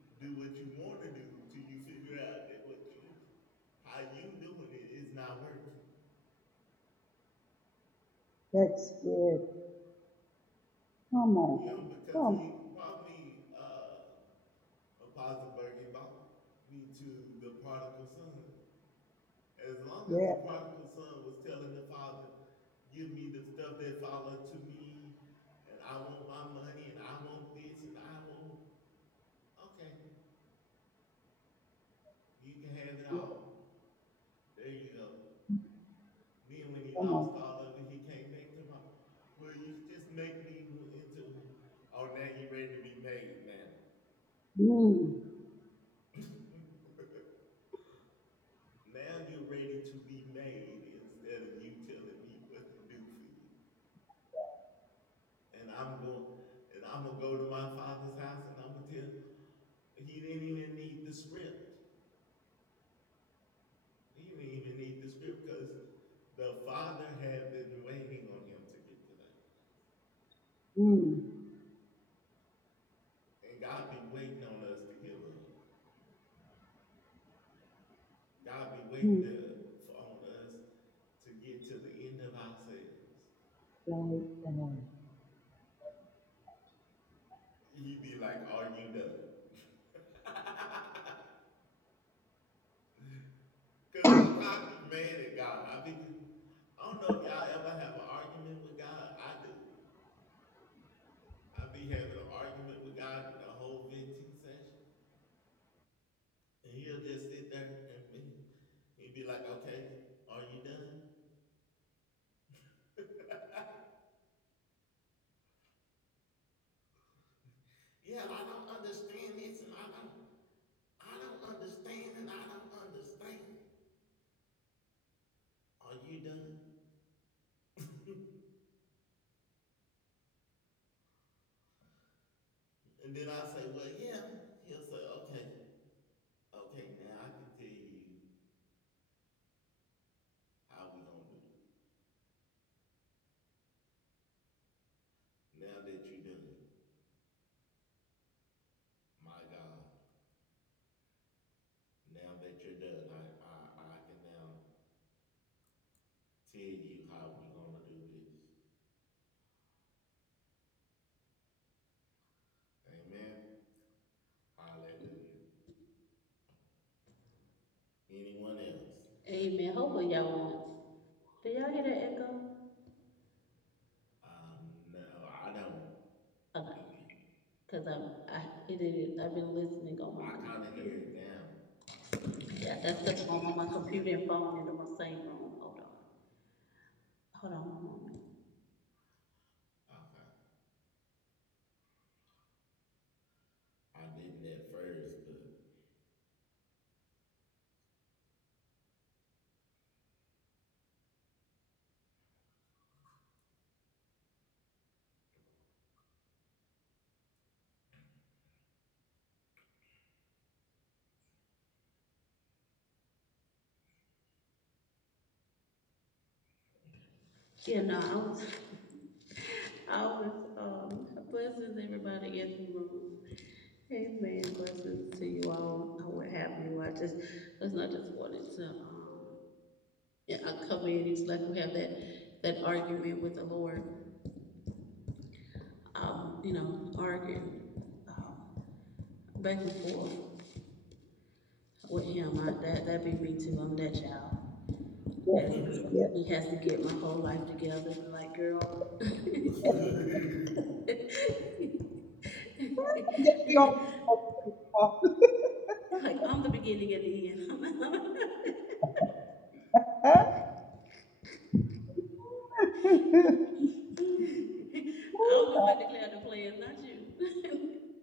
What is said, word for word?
do what you want to do till you figure out that what you, how you doing it is not working. That's good. Come on. You know, because Come. he brought me, uh, Apostle Bergen brought me to the prodigal son. As long as yeah. the prodigal son was telling the father, give me the stuff that followed to me, and I want my money, and I want this, and I want, okay. You can have it all. There you go. Then when he lost all of it, he came back to my, well, you just make me into, oh, now you ready to be made, man. Mm. Now you're ready to be made instead of you telling me what to do for you. And I'm going, and I'm gonna go to my father's house, and I'm gonna tell him he didn't even need the script. He didn't even need the script because the Father had been waiting on him to get to that. Mm. And God be waiting on us to give up. God be waiting mm. to, on us to get to the end of ourselves. Right. He'd be like, are you done? Because I'm not mad at God. I mean, I don't know if y'all ever have an argument with God. I do. I be having an argument with God in the whole venting session. And he'll just sit there and be, he'd be like, okay, are you done? Yeah, I don't understand this, and I don't, I don't understand, and I don't understand. Are you done? And then I say, well, yeah. He'll say, okay. Okay, now I can tell you how we gonna do it. Now that you done it. My God. Now that you're done, I, I, I can now tell you how we're going to do this. Amen. Hallelujah. Anyone else? Amen. Hopefully y'all won't. Do y'all hear that echo? Um, no, I don't. Okay. Because I'm, I, it is, I've been listening on my I kind of hear it now. Yeah, that's just on my computer and phone in the same room. Hold on. Hold on one moment. Okay. I didn't at first, but yeah, no, I was, I was, um, blessings everybody in the room. Amen, blessings to you all, what have you. I just, listen, I just wanted to, um, yeah, I come in, it's like we have that, that argument with the Lord, um, you know, arguing, um, back and forth with him. I, that, that be me too, I'm that child. Yeah, yeah. He has to get my whole life together. Like, girl. Like, I'm the beginning and the end. I'm the one declare the plans, not you.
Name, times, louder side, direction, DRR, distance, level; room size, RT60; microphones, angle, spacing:
voice 1, 0.1-3.2 3.8-5.9 11.5-14.3 15.0-16.2 16.6-18.5 19.6-22.3 22.9-25.2 25.6-28.6 29.6-30.2 32.4-33.6 34.6-35.2 36.4-38.8 39.4-41.5 41.9-43.7 46.1-47.3 47.7-48.1 48.8-53.5 55.5-59.2 59.9-61.6 64.1-65.7 66.3-69.3 73.4-75.5 78.4-80.6 81.2-83.0 87.6-91.2 92.9-93.3 93.9-96.2 96.5-99.7 101.5-104.7 106.6-108.4 109.0-109.9 110.3-111.0 112.5-113.8 117.7-120.2 121.0-123.5 125.8-126.6 127.8-128.2 132.8-135.5 136.5-138.2 140.7-141.4 145.5-146.5 149.2-149.9 152.1-154.6 156.5-158.3 162.8-163.4 164.6-165.4 168.1-168.8 171.2-171.4 174.2-175.9 176.7-177.1 180.2-181.5 182.8-183.4 189.9-190.3 193.9-195.5 203.0-203.2 207.9-208.0 209.8-210.0 216.8-216.9 229.0-229.7 245.4-245.8 249.5-250.6 259.5-259.7, left 3 dB, 60° left, 4 dB, 6.4 m, -46 dB
voice 2, 8.5-9.4 11.1-11.8 12.1-12.4 20.1-20.3 33.1-33.2 35.5-35.6 37.0-37.2 44.6-45.1 54.3-54.6 70.8-71.2 79.0-79.2 83.9-84.8 94.0-94.3 245.3-245.4 245.9-246.1 249.6-249.7 252.8-253.7 254.1-254.2 254.7-256.0 259.7-260.3 261.5-261.6 262.2-263.7 265.2-265.7, left 1 dB, 10° left, 6 dB, 1.4 m, -26 dB
voice 3, 169.2-170.6 171.4-172.4 176.5-176.8 177.7-180.5 181.9-186.0 187.3-188.1 217.6-218.6 219.3-221.0 221.3-229.4 230.3-233.8 234.7-234.8 235.3-235.7 235.9-237.5 237.8-238.4 239.3-240.6 241.8-244.4 244.7-244.8 245.1-245.8 246.1-248.7 249.0-249.4 251.1-251.7 252.2-253.7 255.9-258.5 260.9-261.4 262.8-263.1 264.0-267.7, left 2 dB, 35° left, 5 dB, 6.4 m, -37 dB
23.0 x 18.5 x 9.1 m, 1.2 s
cardioid pair, 70°, 33 cm